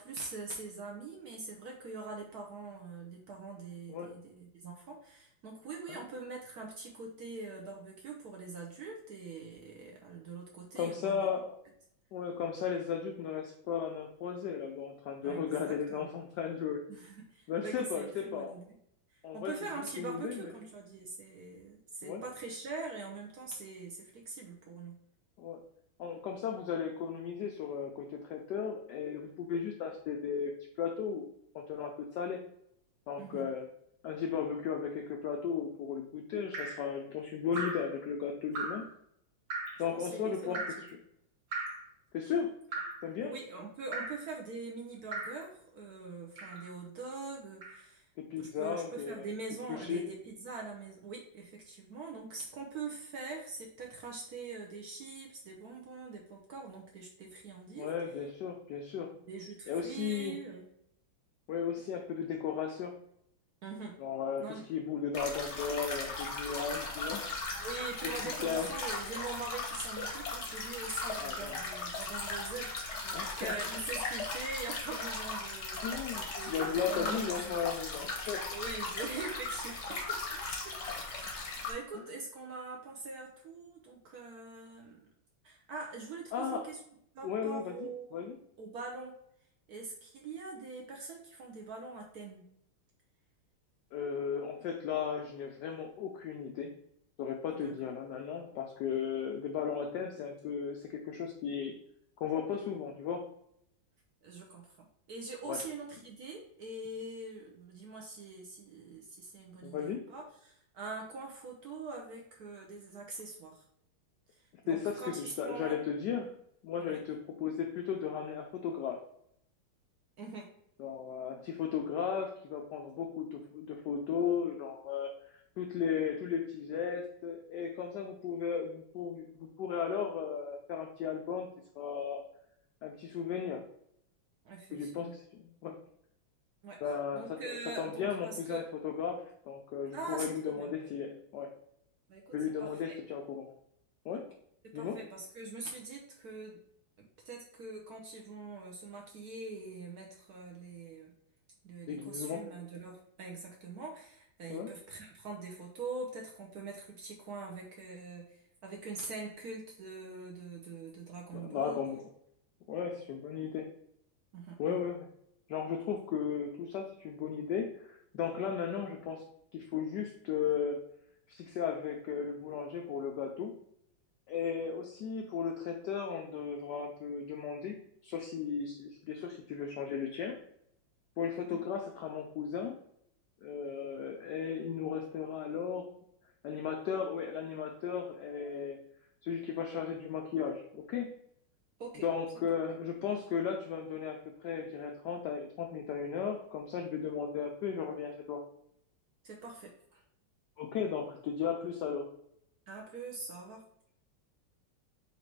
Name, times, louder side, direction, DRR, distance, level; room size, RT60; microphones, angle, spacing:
voice 1, 0.0-11.3 15.2-16.1 16.9-18.8 19.1-24.9 33.2-33.5 39.9-40.8 43.2-48.1 48.4-57.9 59.3-60.7 63.6-63.9 64.4-64.6 67.6-75.8 76.3-77.6 78.5-80.4 80.6-85.0 85.4-86.8 87.1-88.2 88.6-89.1 89.7-92.4 97.6-97.7 104.2-113.6 114.6-115.8 116.8-117.0 120.2-120.5 134.4-135.1 136.6-136.8 137.1-138.6 139.9-140.7 142.1-143.0 144.6-146.6 147.0-151.1 151.6-161.8 164.3-164.7 181.4-181.6 191.8-192.1 199.2-200.0 202.7-203.6, right 3 dB, 65° right, 0 dB, 0.9 m, -43 dB
voice 2, 10.8-11.6 12.1-16.8 17.5-18.6 19.2-19.5 20.0-20.5 22.0-22.2 25.4-25.6 26.0-30.5 30.8-31.2 31.5-32.4 33.1-33.6 34.0-38.9 39.8-41.0 42.1-42.5 43.0-43.3 48.2-49.2 49.7-50.0 57.8-59.1 59.7-60.3 61.5-63.0 64.0-67.3 68.0-68.1 68.4-68.7 71.2-71.7 73.1-73.6 75.8-78.5 86.3-86.7 87.2-87.8 88.1-88.4 93.9-96.7 97.2-101.7 102.2-103.3 105.4-105.6 109.6-110.0 114.7-116.3 116.6-119.0 120.8-125.1 125.6-131.5 131.8-132.2 132.8-133.7 134.7-135.8 136.8-141.5 142.3-143.5 144.0-144.3 144.7-145.0 151.9-152.5 154.5-154.7 161.3-162.0 162.7-163.7 164.6-165.1 165.5-169.2 169.5-170.8 171.3-173.5 174.3-177.8 178.0-180.4 181.2-182.8 183.4-185.9 186.4-188.8 189.2-191.1 192.0-198.4 200.6-202.0, left 7 dB, 85° left, 2 dB, 0.9 m, -36 dB
Drip, 36.5-36.9 37.5-37.9 38.5-38.9 39.5-39.8 40.5-40.9 41.5-41.9 42.7-43.1 43.9-44.2 45.1-45.4 46.4-46.7 47.6-47.8, right 2 dB, 85° right, 2.1 m, -38 dB
sound 1, 65.1-81.7, left 3 dB, 55° left, 0.8 m, -38 dB
4.1 x 2.9 x 4.5 m, 0.71 s
omnidirectional pair, 2.4 m